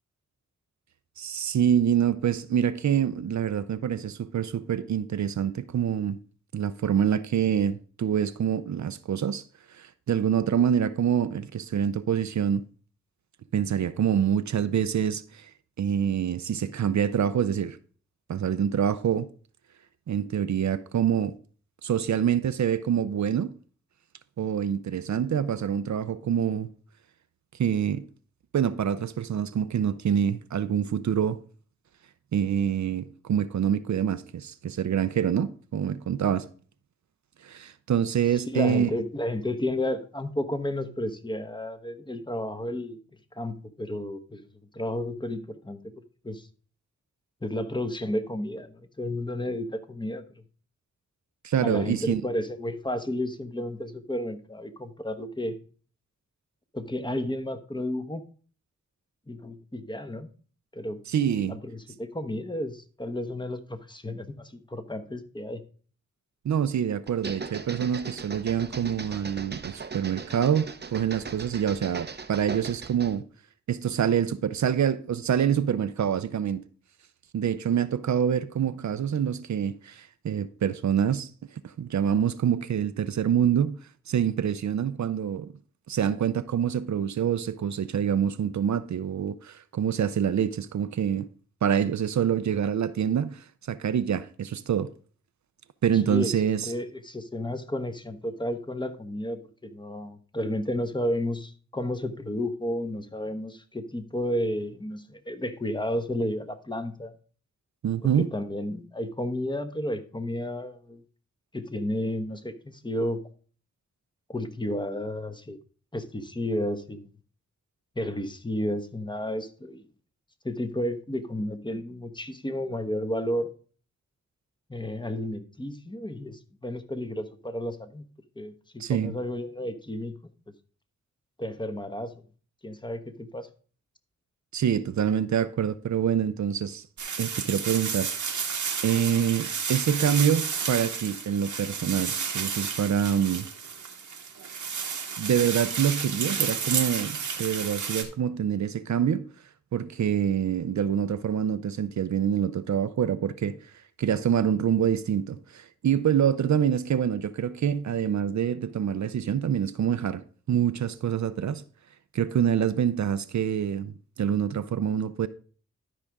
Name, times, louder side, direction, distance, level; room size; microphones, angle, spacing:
voice 1, 1.2-6.2 6.5-9.4 9.7-12.6 13.5-15.5 15.8-17.8 18.3-19.3 20.1-21.3 21.8-23.5 24.4-26.7 27.6-28.1 28.5-31.4 32.3-36.5 37.4-38.9 51.4-52.2 61.1-61.6 66.4-73.2 73.7-76.6 77.3-81.3 81.8-83.8 84.1-85.5 85.9-91.3 91.6-94.9 95.8-96.7 107.8-108.3 128.8-129.1 134.5-136.8 137.2-138.1 138.8-143.5 145.2-149.2 149.7-153.6 154.0-161.6 162.1-165.3, right 8 dB, 70° right, 0.5 m, -26 dB
voice 2, 38.5-43.0 43.4-44.4 44.7-45.4 45.6-45.9 46.2-46.4 47.4-50.2 51.6-55.6 56.7-58.2 59.3-60.3 60.7-61.0 61.4-65.6 96.1-96.3 96.6-107.1 108.0-111.0 111.5-113.2 114.3-115.6 115.9-117.0 118.0-119.8 120.4-123.5 124.7-128.0 128.4-130.1 131.4-132.1 132.6-133.5, left 1 dB, 15° left, 1.1 m, -32 dB
sound 1, 67.1-73.2, right 5 dB, 35° right, 0.7 m, -39 dB
sound 2, 137.0-148.0, right 6 dB, 90° right, 1.1 m, -31 dB
12.5 x 5.1 x 3.5 m
cardioid pair, 50°, 30 cm